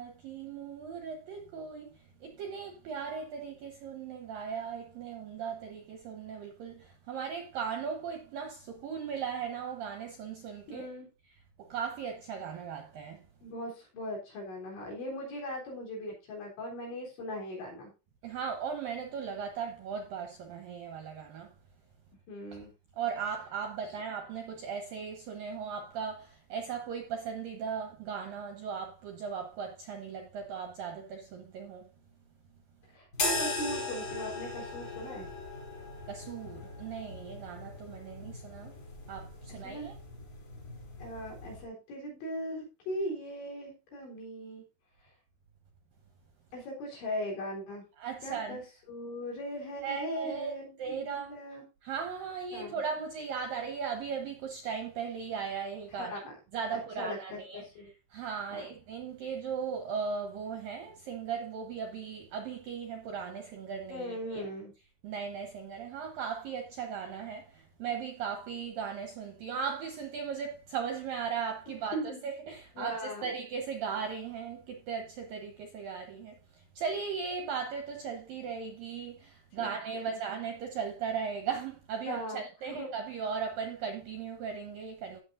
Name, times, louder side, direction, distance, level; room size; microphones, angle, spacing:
voice 1, 0.0-10.9 11.6-13.2 18.2-21.5 22.5-22.7 22.9-31.9 36.1-38.8 39.1-40.0 48.0-48.6 49.8-51.4 51.8-56.2 56.5-64.5 65.0-85.2, right 6 dB, 75° right, 2.1 m, -37 dB
voice 2, 10.7-11.1 13.4-17.9 22.3-22.7 23.9-24.0 32.9-35.3 38.2-38.3 39.6-39.9 41.0-44.6 46.5-47.9 48.2-48.6 48.9-51.6 52.5-52.8 55.9-56.3 56.7-57.9 58.5-58.6 63.9-64.7 71.7-72.2 72.8-73.3 79.6-80.2 82.0-82.4 82.7-82.9, equal, 70° left, 6.0 m, -39 dB
sound 1, 33.1-41.6, left 2 dB, 30° left, 2.6 m, -39 dB
16.0 x 7.0 x 2.6 m
omnidirectional pair, 5.5 m